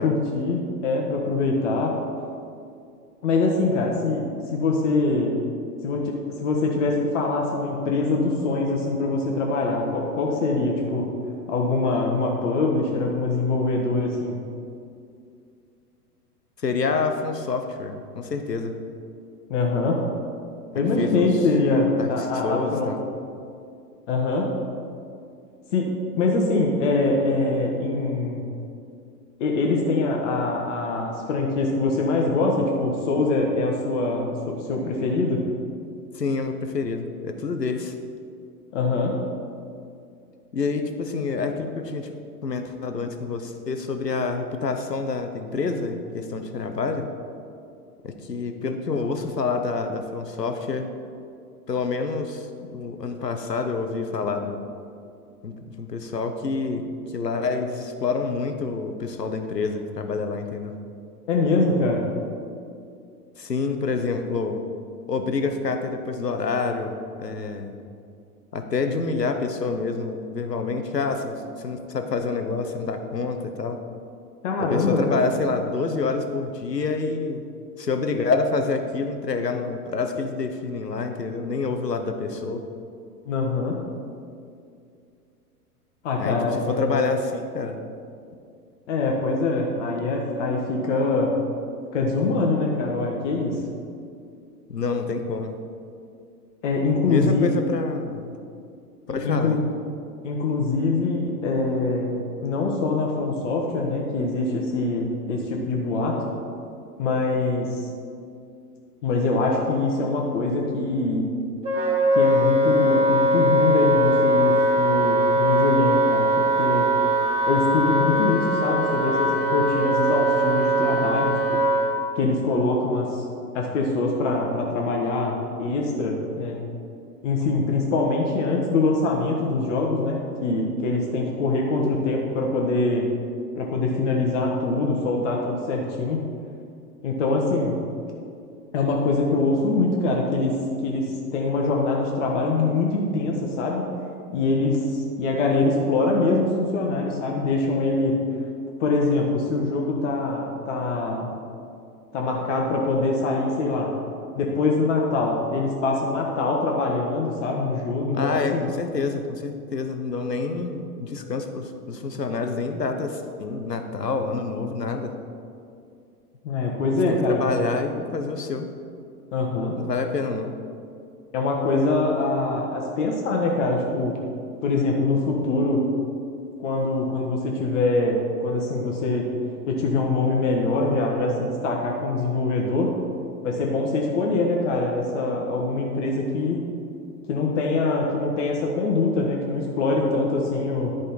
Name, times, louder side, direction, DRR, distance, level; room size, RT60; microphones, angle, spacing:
voice 1, 0.0-2.0 3.2-5.3 5.8-11.1 11.5-14.4 19.5-20.0 20.7-22.9 24.1-24.5 25.7-28.5 29.4-35.5 38.7-39.2 61.3-62.0 74.4-75.3 83.3-83.8 86.0-87.2 88.9-91.3 91.9-93.6 96.6-97.5 99.1-99.6 100.2-106.3 107.0-107.8 109.0-111.4 112.1-116.9 117.4-121.9 122.2-123.2 123.5-126.6 127.2-133.1 133.6-136.2 137.0-137.8 138.7-143.9 144.3-148.2 148.8-151.4 152.1-153.9 154.3-158.7 166.4-167.6 169.3-169.7 171.3-174.2 174.6-175.9 176.6-179.3 179.7-182.9 183.4-186.6 187.3-191.0, left 3 dB, 50° left, 0 dB, 1.1 m, -24 dB
voice 2, 16.6-18.7 21.0-21.3 21.9-23.0 36.1-37.9 40.5-42.1 42.4-47.1 48.0-50.9 51.7-54.6 55.4-60.7 63.4-64.6 65.1-67.8 68.5-73.8 74.6-77.4 77.8-82.6 86.2-87.8 94.7-95.6 97.1-98.3 99.1-99.6 158.1-165.1 167.1-168.7 169.8-170.5, left 4 dB, 85° left, 6 dB, 0.8 m, -27 dB
Wind instrument woodwind instrument, 111.6-121.9, right 1 dB, 10° right, 1.2 m, -21 dB
11.0 x 5.0 x 4.2 m, 2.4 s
figure-of-eight pair, 100°, 48 cm